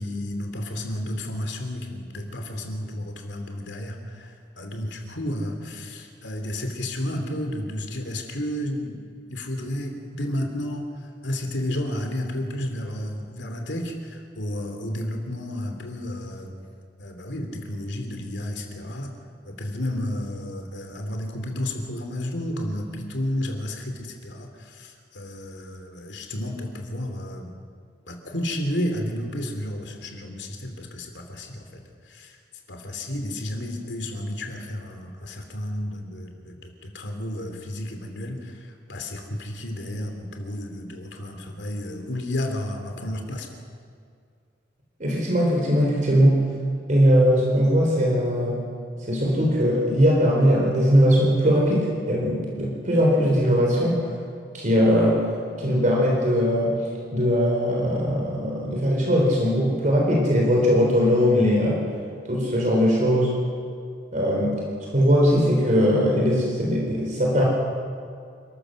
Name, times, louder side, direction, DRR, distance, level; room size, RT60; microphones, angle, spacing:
voice 1, 0.0-9.0 9.3-10.9 11.2-16.5 17.0-19.1 19.4-27.5 28.1-32.4 32.7-43.5, left 1 dB, 70° left, 4 dB, 3.0 m, -32 dB
voice 2, 45.0-46.4 46.9-48.6 49.1-54.0 54.5-55.2 55.6-56.7 57.1-61.8 62.2-63.3 64.1-64.5 64.9-67.4, equal, 45° right, -2 dB, 3.9 m, -20 dB
28.5 x 14.0 x 6.6 m, 2.2 s
head